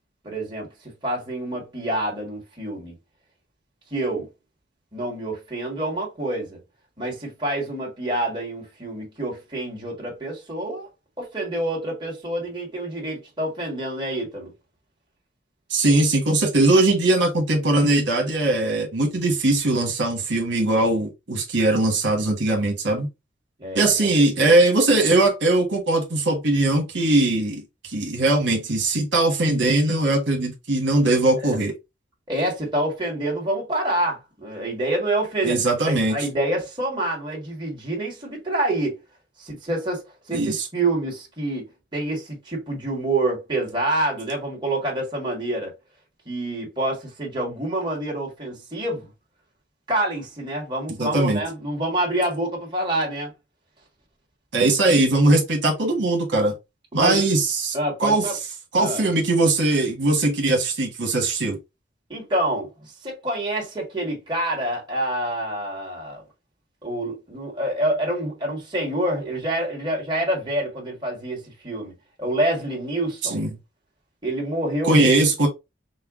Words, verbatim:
Por exemplo, se fazem uma piada num filme que eu não me ofendo, é uma coisa. Mas se faz uma piada em um filme que ofende outra pessoa, ofendeu outra pessoa, ninguém tem o direito de estar ofendendo, né, Ítalo? Sim, sim, com certeza. Hoje em dia, na contemporaneidade, é muito difícil lançar um filme igual os que eram lançados antigamente, sabe? E É, assim, é, você, eu, eu concordo com sua opinião que, que realmente, se está ofendendo, eu acredito que não deve ocorrer. é, se está ofendendo, vamos parar. A ideia não é ofender, a, a Exatamente. ideia é somar, não é dividir nem subtrair. Se, se essas- se esses Isso. filmes que têm esse tipo de humor pesado, né, vamos colocar dessa maneira, que possa ser de alguma maneira ofensivo, calem-se, né? Vamos, vamos, né? Exatamente. Não vamos abrir a boca para falar, né? É isso aí, vamos respeitar todo mundo, cara. Mas, Mas ah, pode qual, falar. qual Ah, filme que você, que você queria assistir, que você assistiu? então, você conhece aquele cara, ah, o- no- é- era um, era um senhor, ele já, era- ele já, já era velho quando ele fazia esse filme. É o Leslie Nielsen. Sim. Ele morreu, Conheço,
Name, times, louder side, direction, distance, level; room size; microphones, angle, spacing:
voice 1, 0.2-2.9 3.9-4.3 4.9-6.6 7.0-10.9 11.2-14.5 23.6-24.1 31.4-31.6 32.3-35.6 35.8-39.0 39.4-40.0 40.3-41.6 41.9-45.7 46.2-49.1 49.9-53.3 56.9-57.3 57.7-58.4 58.8-59.0 62.1-66.2 66.8-71.9 72.2-73.4 74.2-75.5, right 1 dB, 25° right, 1.5 m, -27 dB
voice 2, 15.7-23.1 23.7-31.7 35.4-36.2 40.3-40.7 51.0-51.4 54.5-56.5 56.9-58.3 58.7-61.6 73.3-73.5 74.8-75.5, right 2 dB, 75° right, 1.3 m, -20 dB
5.5 x 2.0 x 3.6 m
head